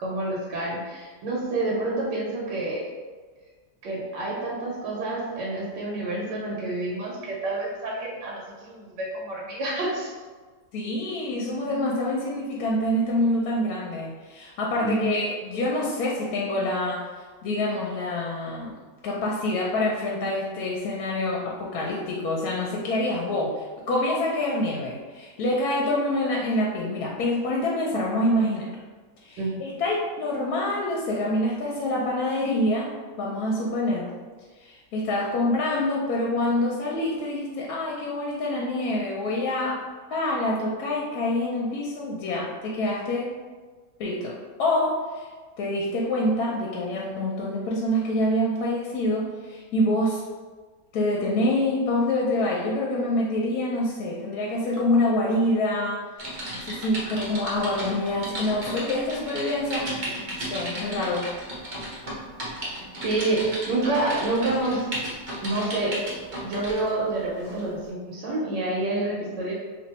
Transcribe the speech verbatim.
cómo los caen. No sé, de pronto pienso que, que hay tantas cosas en este universo en el que vivimos que tal vez alguien a nosotros nos ve como hormigas. Sí, somos demasiado insignificantes en este mundo tan grande. Aparte que yo no sé si tengo la, digamos, la capacidad para enfrentar este escenario apocalíptico. O sea, no sé qué harías vos. Comienza a caer nieve. Le cae a todo el mundo en la, en la piel. Mira, pen- ponete a pensar, vamos a imaginar. Ujú. Estáis normal, o sea, caminaste hacia la panadería, vamos a suponer. Estabas comprando, pero cuando saliste dijiste, ay, qué bonita la nieve, voy a, pa, la tocáis, caí en el piso, ya, te quedaste frito. O te diste cuenta de que había un montón de personas que ya habían fallecido y vos te detenéis, ¿para dónde te vas? Yo creo que me metería, no sé, tendría que hacer como una guarida, sí, sí, pero como agua, comida, así como, porque esta supervivencia, bueno, es raro. Sí, nunca, nunca hemos, no sé, yo veo de repente los Simpson y ahí hay un episodio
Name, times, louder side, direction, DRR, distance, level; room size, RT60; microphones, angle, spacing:
voice 1, 0.0-2.8 3.8-10.1 14.8-15.1 29.4-29.6 63.0-64.8 65.4-66.0 66.4-69.5, right 2 dB, 80° right, -4 dB, 1.4 m, -28 dB
voice 2, 10.7-17.0 17.4-18.8 19.0-28.7 29.2-32.9 33.2-34.1 34.6-39.8 40.1-43.3 44.0-45.3 45.6-50.2 50.9-56.0 56.5-61.3, left 1 dB, 70° left, -3 dB, 1.0 m, -26 dB
Typing, 56.2-66.9 67.4-67.6, right 1 dB, 45° right, 0.6 m, -35 dB
2.8 x 2.6 x 4.1 m, 1.4 s
omnidirectional pair, 1.9 m